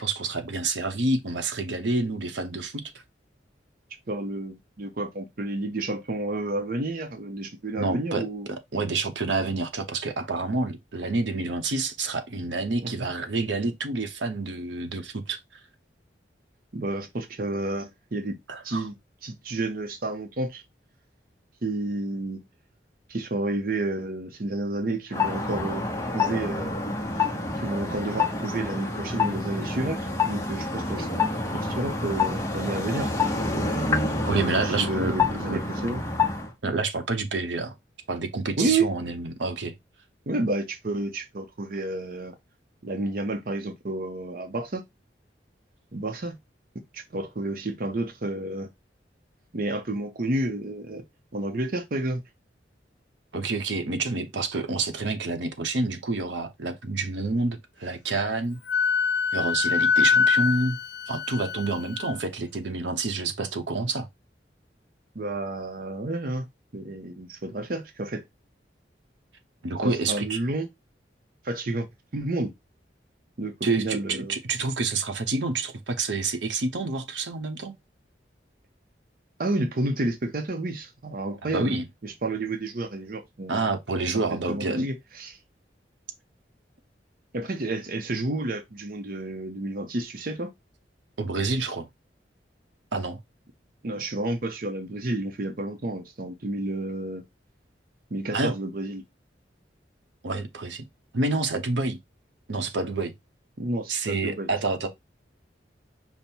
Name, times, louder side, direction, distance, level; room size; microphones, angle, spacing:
voice 1, 0.0-2.8 7.8-15.4 18.5-18.9 34.3-35.2 35.5-35.6 36.6-37.7 38.1-39.7 53.3-58.6 59.3-60.8 61.1-64.1 69.6-70.4 73.6-77.8 81.5-81.9 83.5-84.9 91.2-91.9 92.9-93.2 98.3-98.5 100.2-100.8 101.1-102.0 102.5-103.1 103.9-104.9, right 3 dB, 90° right, 0.9 m, -28 dB
voice 2, 4.1-8.5 12.8-13.1 16.7-18.4 18.6-18.9 19.2-20.6 21.6-22.4 23.1-25.8 26.1-26.7 27.1-27.3 27.5-31.2 31.5-33.1 34.3-36.0 38.6-38.9 40.3-42.3 42.8-44.8 45.9-46.4 46.9-48.7 49.5-51.0 51.3-52.2 65.1-66.5 66.7-68.2 69.8-70.7 71.4-71.9 72.1-72.5 73.4-74.4 79.4-81.7 82.0-83.7 84.3-85.4 87.3-90.5 93.8-97.2 98.1-99.0 103.6-104.5, right 2 dB, 50° right, 0.7 m, -30 dB
sound 1, 25.1-36.5, left 3 dB, 15° left, 0.8 m, -27 dB
Wind instrument woodwind instrument, 58.7-62.1, left 5 dB, 75° left, 0.5 m, -24 dB
5.3 x 2.2 x 4.3 m
head